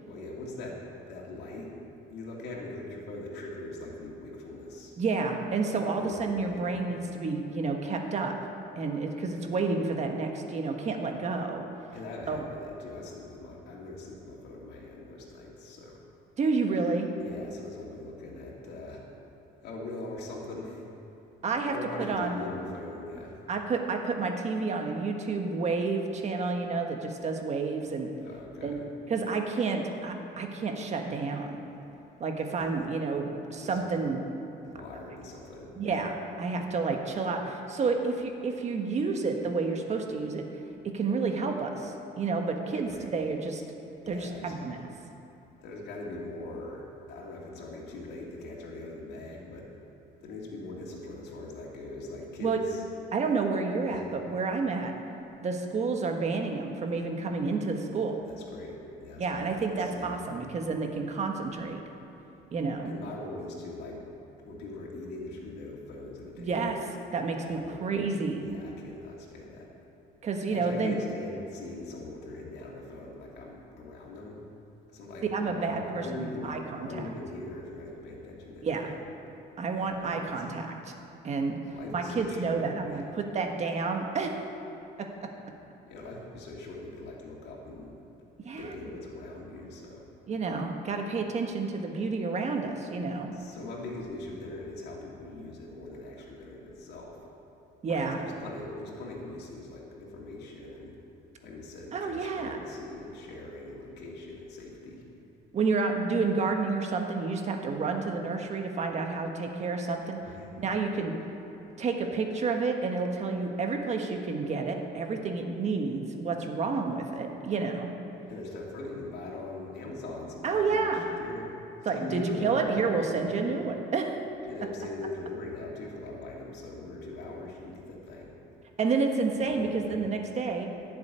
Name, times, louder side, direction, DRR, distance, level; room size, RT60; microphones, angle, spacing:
voice 1, 0.1-1.7 2.1-4.9 6.0-6.9 11.9-16.0 17.2-19.0 19.6-20.8 21.7-23.4 28.2-28.9 32.6-32.9 33.6-33.8 34.6-36.0 42.8-43.1 44.0-44.5 45.6-49.7 50.2-52.8 53.9-54.0 58.2-60.2 62.8-64.0 64.5-66.7 67.5-67.8 68.4-69.7 70.5-74.4 74.9-78.7 79.8-80.5 81.7-83.1 85.9-88.0 88.6-90.1 93.3-97.2 97.9-101.0 101.4-105.0 110.2-110.5 118.3-121.5 121.8-122.8 123.2-123.3 124.4-128.3 129.5-130.0, left 2 dB, 80° left, -3 dB, 2.8 m, -41 dB
voice 2, 5.0-8.3 8.7-11.7 12.3-12.4 16.4-17.1 21.4-22.4 23.5-28.1 28.6-28.8 29.1-31.5 32.2-34.2 35.8-40.4 40.9-43.6 44.1-44.8 52.4-52.6 53.1-54.9 55.4-58.1 59.2-61.8 62.5-63.0 66.4-66.8 67.1-68.4 70.2-71.0 75.3-76.1 76.4-77.0 78.6-78.9 79.6-80.9 81.2-81.6 81.9-84.4 88.4-88.7 90.3-93.3 97.8-98.2 101.9-102.6 105.5-110.2 110.6-111.1 111.8-117.9 120.4-121.0 121.8-124.2 128.8-130.7, right 4 dB, 40° right, 3 dB, 1.5 m, -30 dB
11.5 x 6.9 x 9.6 m, 2.9 s
cardioid pair, 110°, 17 cm